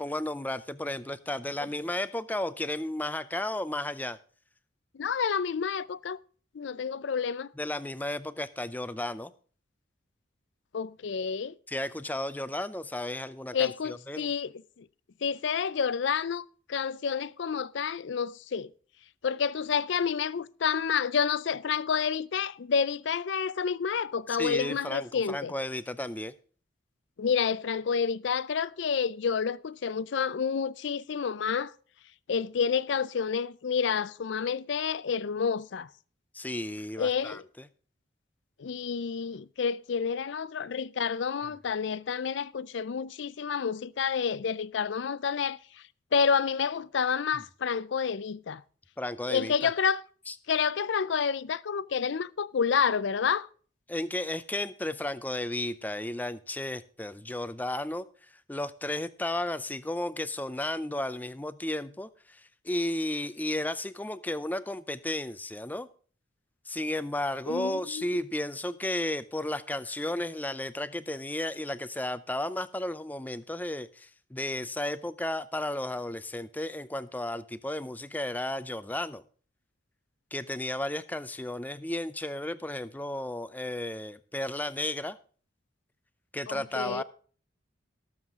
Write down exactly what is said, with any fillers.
pongo a nombrarte, por ejemplo, ¿estás de la misma época o quieres más acá o más allá? No, de la misma época, no tengo problema. De la misma época está Giordano. Ok. He Si has escuchado Giordano, ¿sabes alguna escu- canción de él? sí, sí, sí sé de Giordano, canciones como tal, no sé. Porque tú sabes que a mí me gustan más, yo no sé, Franco De Vita, ¿De Vita es de esa misma época o él es Sí, más Franco, Franco reciente? De Vita también. Mira, de Franco De Vita creo que yo lo escuché mucho, muchísimo más. Él tiene canciones, mira, sumamente hermosas. Sí, Él bastante. y que- ¿quién era el otro? Ricardo Montaner. También escuché muchísima música de, de Ricardo Montaner, pero a mí me gustaba más Franco De Vita. Franco De Es que yo Vita. creo, creo que Franco De Vita como que era el más popular, ¿verdad? En que, es que entre Franco De Vita y Lanchester, Giordano, los tres estaban así como que sonando al mismo tiempo y, y era así como que una competencia, ¿no? Sin embargo, sí, Mm. pienso que por las canciones, la letra que tenía y la que se adaptaba más para los momentos de, de esa época para los adolescentes en cuanto al tipo de música era Giordano, que tenía varias canciones bien chéveres, por ejemplo, eh, Perla Negra, que Ok. trataba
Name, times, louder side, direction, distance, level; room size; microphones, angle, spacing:
voice 1, 0.0-4.2 7.6-9.3 11.7-14.3 24.3-26.3 36.3-37.4 49.0-49.7 50.3-50.4 53.9-65.9 66.7-79.2 80.3-85.2 86.3-87.0, left 1 dB, 10° left, 0.5 m, -33 dB
voice 2, 4.9-6.2 6.5-7.5 10.7-11.5 13.5-14.9 15.2-18.7 19.2-25.5 27.2-31.7 32.3-35.9 37.0-37.4 38.6-45.8 46.1-48.6 49.3-50.0 50.5-53.5 67.5-68.0 86.5-87.0, left 6 dB, 65° left, 0.4 m, -29 dB
18.5 x 7.3 x 3.6 m
head